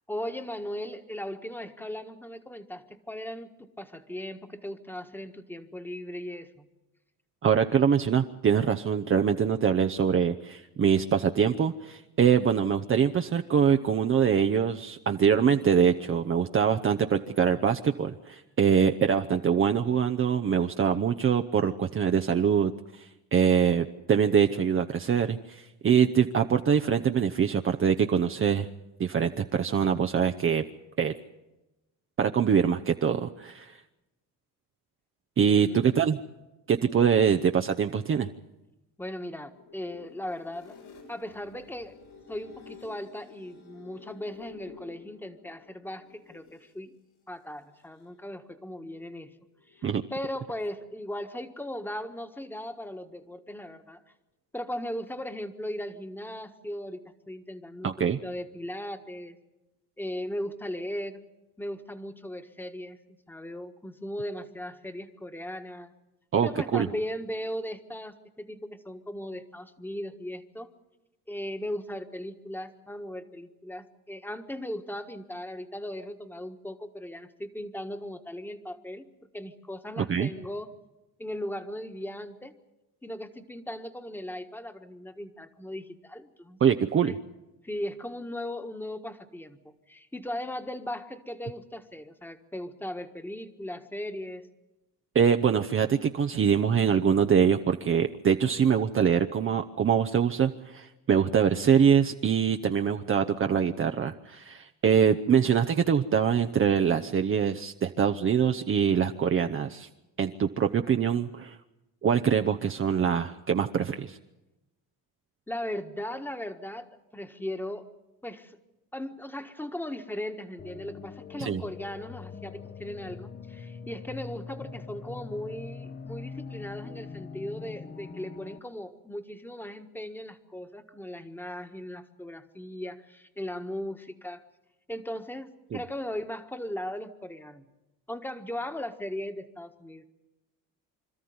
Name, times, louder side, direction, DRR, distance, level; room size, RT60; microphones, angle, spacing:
voice 1, 0.1-6.7 35.5-35.8 39.0-40.8 41.1-42.0 42.3-46.9 47.3-49.3 49.7-54.0 54.5-57.9 58.2-59.4 60.0-61.2 61.6-63.0 63.3-65.9 66.4-70.7 71.3-79.1 79.3-80.7 81.2-82.5 83.0-86.6 87.0-87.2 87.6-94.5 115.5-117.9 118.2-118.6 118.9-134.4 134.9-137.6 138.1-140.0, left 1 dB, 5° left, 7 dB, 1.5 m, -38 dB
voice 2, 7.4-28.7 29.0-30.6 31.0-31.1 32.2-33.8 35.4-36.2 36.7-38.3 49.8-50.0 57.8-58.2 66.3-66.9 80.0-80.3 86.6-87.1 95.1-109.9 110.2-111.6 112.0-114.2 121.4-121.6, right 7 dB, 35° right, 6 dB, 0.8 m, -24 dB
sound 1, 39.4-46.7 47.7-49.2 49.5-50.2 52.7-53.5, left 6 dB, 75° left, 5.5 m, -51 dB
sound 2, 120.6-128.6, left 5 dB, 25° left, 1.0 m, -42 dB
26.0 x 13.0 x 9.5 m, 1.0 s
cardioid pair, 95°, 38 cm